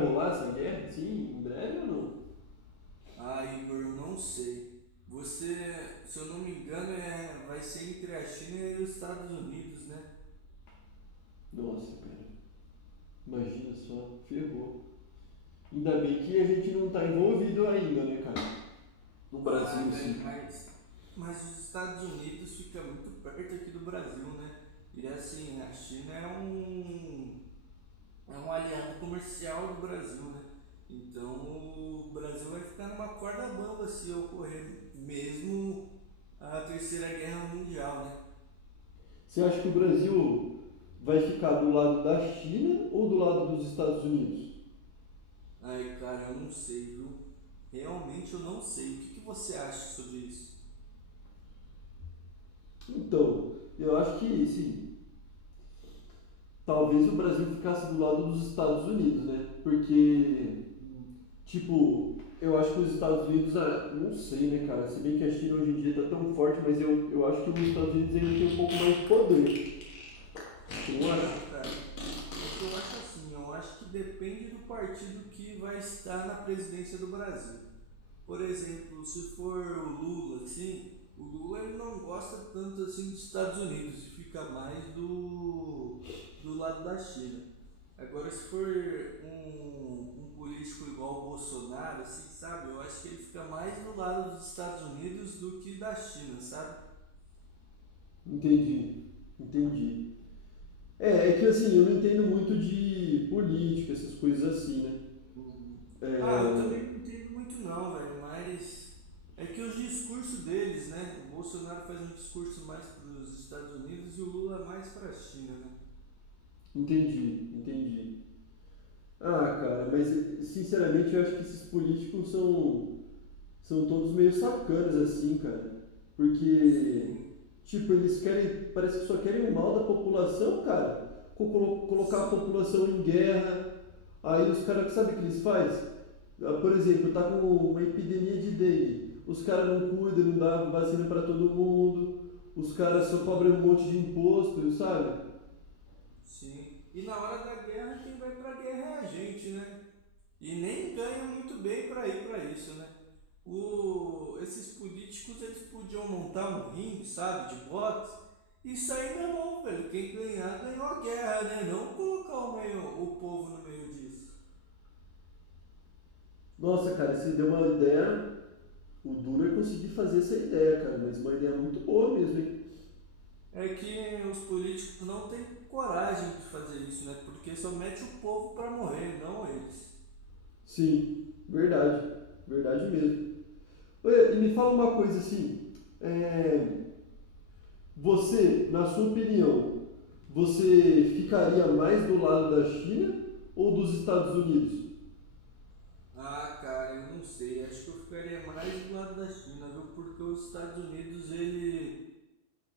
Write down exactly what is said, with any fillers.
Rolar essa guerra, sim, em breve ou não? Ah, Igor, eu não sei. Você, se eu não me engano, é, vai ser entre a China e os Estados Unidos, né? Nossa, cara. Imagina só, ferrou. Ainda bem que a gente não tá envolvido ainda, né, cara? No Brasil, ah, sim. Mas, mas os Estados Unidos fica muito perto aqui do Brasil, né? E assim, a China é um, é um aliado comercial do Brasil, né? Então o Brasil vai ficar numa corda bamba se ocorrer mesmo a Terceira Guerra Mundial, né? Você acha que o Brasil vai ficar do lado da China ou do lado dos Estados Unidos? Ai, cara, eu não sei, viu? Realmente eu não sei. O que, que você acha sobre isso? Então, eu acho que, sim, talvez o Brasil ficasse do lado dos Estados Unidos, né? Porque, tipo, eu acho que os Estados Unidos, ah, não sei, né, cara? Se bem que a China hoje em dia tá tão forte, mas eu, eu acho que os Estados Unidos ainda tem um pouco mais de poder. Você não acha? Cara, eu acho assim, eu acho que depende do partido que vai estar na presidência do Brasil. Por exemplo, se for o Lula, assim, o Lula ele não gosta tanto assim dos Estados Unidos e fica mais do, do lado da China. Agora, se for um, um político igual o Bolsonaro, assim, sabe, eu acho que ele fica mais do lado dos Estados Unidos do que da China, sabe? Entendi, entendi. É, é que assim, eu não entendo muito de política, essas coisas assim, né? É... Ah, eu também não entendo muito não, velho, mas é que os discursos deles, né? O Bolsonaro faz um discurso mais para os Estados Unidos e o Lula mais para a China, né? Entendi, entendi. Ah, cara, mas sinceramente eu acho que esses políticos são, são todos meio sacanas assim, cara. Porque, tipo, eles querem, parece que só querem o mal da população, cara. Colocar a população em guerra. Aí os caras, sabe o que eles fazem? Por exemplo, tá com uma epidemia de dengue. Os caras não cuidam, não dão vacina pra todo mundo. Os caras só cobram um monte de imposto, sabe? Sim. E na hora da guerra, quem vai pra guerra é a gente, né? E nem ganha muito bem pra ir pra isso, né? O... Esses políticos, eles podiam montar um ringue, sabe? De boxe. E sair na mão, velho. Quem ganhar, ganhou a guerra, né? Não colocar o, meio, o povo no meio disso. Nossa, cara, você deu uma ideia. O duro é conseguir fazer essa ideia, cara. Mas uma ideia muito boa mesmo, hein? É que os políticos não têm coragem de fazer isso, né? Porque só mete o povo pra morrer, não eles. Sim, verdade. Verdade mesmo. E me fala uma coisa assim. É... Você, na sua opinião, você ficaria mais do lado da China ou dos Estados Unidos? Ah, cara, eu não sei. Acho que eu ficaria mais do lado da China, viu? Porque os Estados Unidos, ele...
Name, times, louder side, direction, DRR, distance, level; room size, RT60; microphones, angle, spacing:
voice 1, 0.0-2.1 3.1-3.2 11.5-12.2 13.3-14.7 15.7-18.6 19.3-20.2 39.3-40.5 41.0-44.4 52.9-53.5 53.8-54.8 56.7-60.6 61.5-62.1 62.4-69.6 70.9-71.2 86.1-86.2 98.3-98.9 99.4-100.0 101.0-105.0 106.0-106.7 116.7-118.1 119.2-122.9 123.6-125.7 126.2-127.1 127.7-131.0 131.4-133.6 134.2-135.8 136.4-142.2 142.6-145.2 166.6-168.2 169.0-172.5 180.7-181.1 181.5-182.1 182.5-183.2 184.0-185.6 186.0-186.8 188.0-189.8 190.3-193.2 193.6-194.8 198.6-198.7, left 5 dB, 75° left, -1 dB, 2.1 m, -27 dB
voice 2, 3.2-4.7 5.1-10.0 19.4-20.6 21.2-24.5 24.9-27.3 28.3-30.4 30.9-35.8 36.4-38.2 45.6-47.2 47.7-50.5 60.8-61.1 71.0-71.8 72.4-77.6 78.3-80.9 81.2-86.0 86.4-87.4 88.0-96.8 105.4-105.8 106.2-108.9 109.4-115.7 126.8-127.3 132.0-132.5 143.2-143.4 146.3-149.8 150.4-152.9 153.5-158.1 158.6-164.3 173.5-179.9 186.5-186.7 196.1-201.9, right 5 dB, 80° right, -2 dB, 2.1 m, -38 dB
Fart, 67.5-73.0, left 3 dB, 60° left, 2.1 m, -40 dB
9.0 x 4.2 x 5.8 m, 0.94 s
omnidirectional pair, 5.0 m